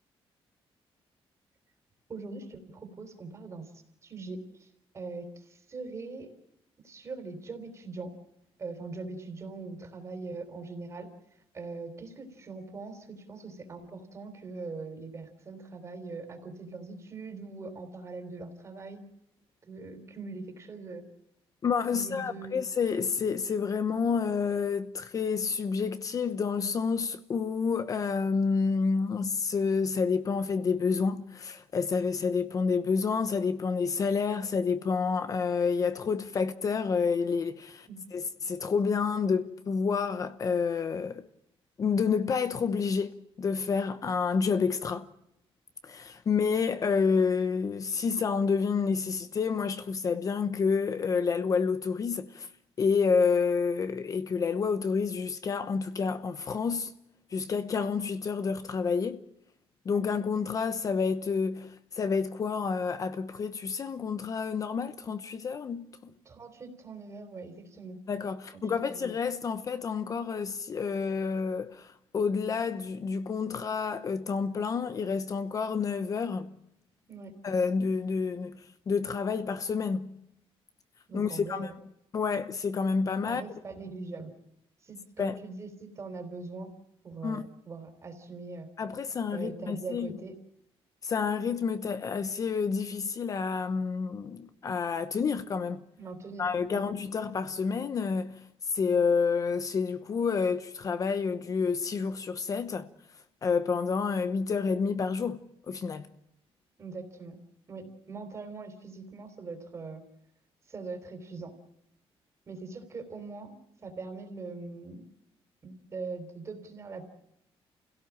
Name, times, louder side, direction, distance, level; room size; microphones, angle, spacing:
voice 1, 2.1-3.7 4.0-6.3 6.8-8.1 8.6-11.1 11.5-19.0 19.6-21.0 21.9-22.6 37.9-38.0 66.3-68.0 68.5-69.2 77.1-77.4 81.1-81.8 83.2-84.3 84.8-86.8 87.0-88.7 89.3-90.4 96.0-96.9 106.8-107.4 107.7-110.0 110.7-111.5 112.5-113.6 113.8-115.0 115.6-117.1, right 3 dB, 30° right, 3.7 m, -42 dB
voice 2, 21.6-41.2 41.8-45.1 45.8-52.5 52.8-57.0 57.3-59.2 59.8-66.1 68.1-76.6 77.4-80.2 81.1-81.7 82.1-83.4 85.2-85.4 87.2-87.4 88.8-90.1 91.0-95.8 96.4-98.4 98.7-102.9 103.4-106.1, left 5 dB, 35° left, 0.9 m, -29 dB
29.5 x 17.0 x 7.4 m
cardioid pair, 180°, 10 cm